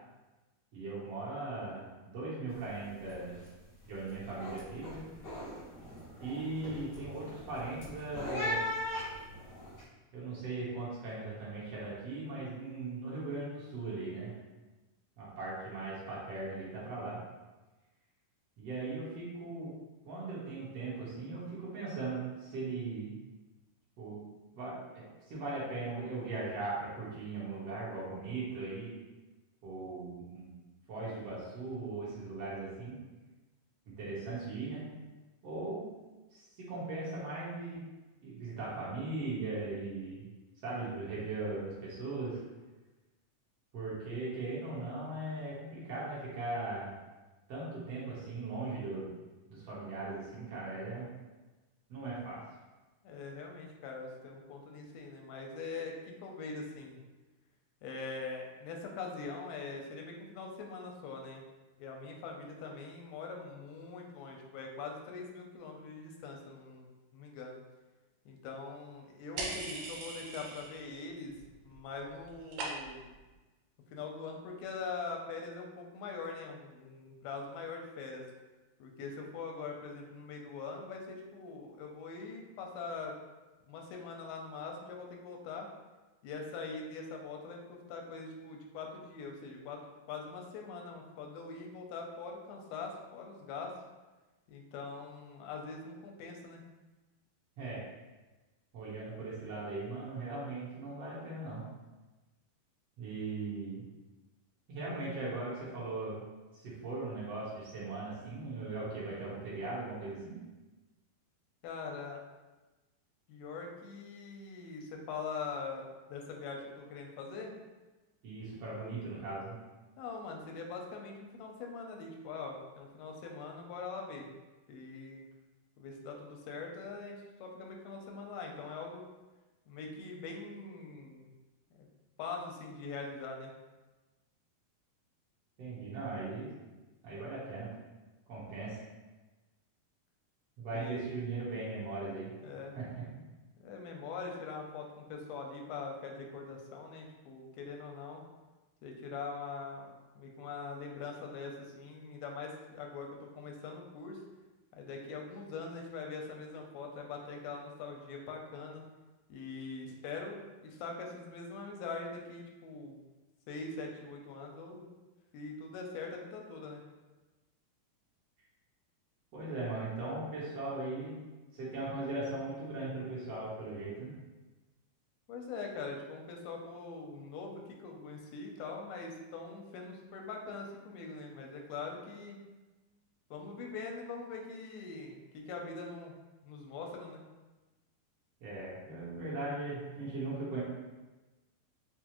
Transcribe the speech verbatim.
E eu moro a dois mil quilômetros de onde minha família vive. E tem outros parentes, eu não sei quantos quilômetros exatamente é daqui, mas no Rio Grande do Sul ali, né? A parte mais paterna ali tá pra lá. E aí eu fico, quando eu tenho tempo assim, eu fico pensando se ele, tipo, va- se vale a pena eu viajar pra curtir em algum lugar, igual Bonito aí, ou Foz do Iguaçu, ou esses lugares assim, interessantes de ir, né? Ou se compensa mais de, de visitar a família e, sabe, rever as pessoas, porque querendo ou não é complicado, né? Ficar tanto tempo assim longe do, dos familiares assim, cara, é, não é fácil. É, realmente, cara, eu acho que tem um ponto nisso aí, né? Mas é que que eu vejo assim. É, nessa ocasião, é, seria meio que um final de semana só, né? E a minha família também mora muito longe, tipo, é quase três mil quilômetros de distância, não, não me engano. Então, eu acredito que eu vou deixar para ver eles mais no, no final do ano, porque a férias é um pouco maior, né? Um, um prazo maior de férias. Porque se eu for agora, por exemplo, no meio do ano, vai ser tipo, eu vou ir passar uma semana lá no máximo, já vou ter que voltar. E essa ida e essa volta vai me custar coisa tipo, de quatro dias, ou seja, quatro, quase uma semana. Quando eu ir e voltar, fora o cansaço, fora os gastos. Então, às vezes não compensa, né? É, olhando por esse lado aí, mano, realmente não vale a pena não. E realmente agora que você falou, se for um negócio de semana assim, é o que? Vai ter algum feriado, alguma coisa assim? Cara, pior que você fala dessa viagem que eu tô querendo fazer? E isso pra Bonito, no caso. Não, mano, seria basicamente um final de semana ali, tipo, ah, é um final de semana, bora lá ver. E ver se dá tudo certo, a gente só fica meio que final de semana lá. Então é algo meio que bem é, fácil assim de realizar, né? Entendi. Não, aí, aí vale a pena. Compensa. Vai investir o dinheiro bem em memórias aí. É, é memória, tirar uma foto com o pessoal ali pra ficar de recordação, né? Tipo, querendo ou não, você tirar uma, meio que uma lembrança dessa assim, ainda mais agora que eu tô começando o curso. Aí daqui a alguns anos a gente vai ver essa mesma foto, vai bater aquela nostalgia bacana. E espero estar com essas mesmas amizades daqui, tipo, seis, sete, oito anos, ou, se tudo der certo a vida toda, né? Pois é, mano. Então, o pessoal aí, você tem uma consideração muito grande pelo pessoal, pelo jeito, né? Pois é, cara, tipo, um pessoal como novo aqui que eu conheci e tal, mas estão sendo super bacanas assim comigo, né? Mas é claro que vamos vivendo e vamos ver que, que, que a vida não, nos mostra, né? É, na verdade, a gente nunca conhece.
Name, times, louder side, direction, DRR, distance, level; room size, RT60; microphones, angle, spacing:
voice 1, 0.7-3.4 3.8-5.0 6.2-8.7 10.1-14.3 15.2-17.2 18.6-19.7 20.0-23.2 24.0-24.2 24.5-29.0 29.6-30.5 30.9-33.0 33.9-34.9 35.4-35.8 36.3-37.9 38.2-40.2 40.6-42.4 43.7-46.9 47.5-49.1 49.5-51.1 51.9-52.4 97.6-97.8 98.7-101.6 103.0-103.9 104.7-106.2 106.5-110.4 118.2-119.6 135.6-136.5 137.0-137.7 138.3-138.8 140.6-142.3 142.7-142.9 169.3-171.2 171.5-174.2 188.4-190.6, right 3 dB, 65° right, -7 dB, 1.5 m, -39 dB
sound 1, 2.5-2.8 3.0-3.5 3.9-9.8, left 1 dB, 60° left, 1.0 m, -40 dB
voice 2, 53.0-57.0 57.8-61.4 61.8-67.6 68.3-71.3 71.7-73.1 73.9-78.2 78.8-83.1 83.6-85.7 86.2-89.8 90.1-93.7 94.5-96.6 111.6-112.2 113.3-117.5 120.0-124.3 124.7-125.2 125.8-129.1 129.7-131.3 131.8-131.9 132.2-133.5 140.7-141.0 142.4-142.8 143.6-148.2 148.8-154.2 154.7-158.8 159.3-163.0 163.5-164.9 165.3-166.8 175.3-182.4 183.3-186.1 186.4-187.2, left 4 dB, 85° left, 1 dB, 2.4 m, -43 dB
sound 2, 69.4-71.0 71.3-71.8 72.0-73.1, right 2 dB, 90° right, 1.7 m, -41 dB
6.0 x 2.0 x 2.9 m, 1.2 s
omnidirectional pair, 4.2 m